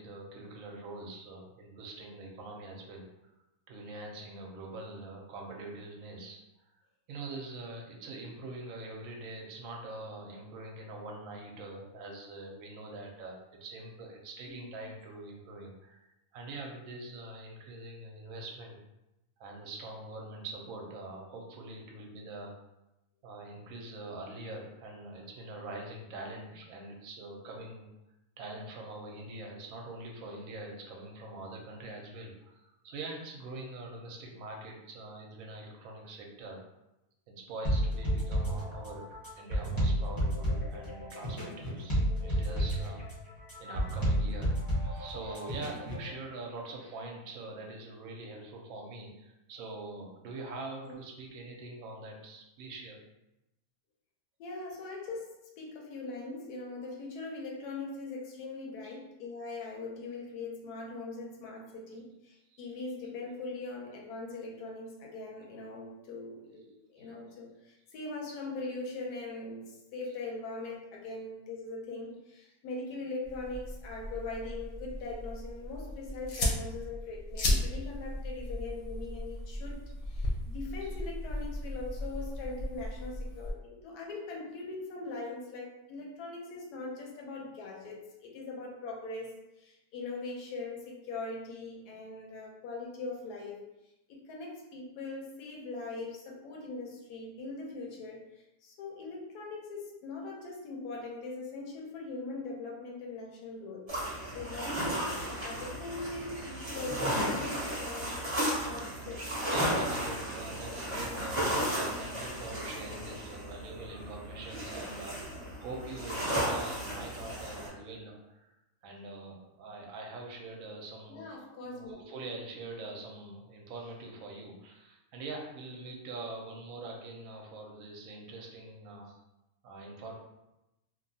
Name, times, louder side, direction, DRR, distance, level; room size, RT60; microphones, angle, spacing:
voice 1, 0.0-3.0 3.7-6.4 7.1-18.8 19.4-22.5 23.2-27.9 28.4-36.6 37.3-39.1 39.3-43.0 43.6-53.0 58.8-59.0 62.5-62.6 80.8-80.9 108.7-109.0 109.5-118.5 118.8-121.3 121.6-129.2 129.6-130.1, right 2 dB, 70° right, 0 dB, 0.9 m, -44 dB
voice 2, 14.5-14.9 42.2-42.4 50.8-50.9 54.4-93.6 94.1-108.3 108.6-109.7 121.1-122.0, left 3 dB, 85° left, -2 dB, 1.1 m, -41 dB
sound 1, 37.6-46.1, equal, 20° left, 0.5 m, -31 dB
sound 2, 73.2-83.5, left 1 dB, 65° left, 0.9 m, -36 dB
sound 3, 103.9-117.7, equal, 25° right, 0.7 m, -34 dB
2.8 x 2.2 x 2.6 m, 0.91 s
omnidirectional pair, 1.7 m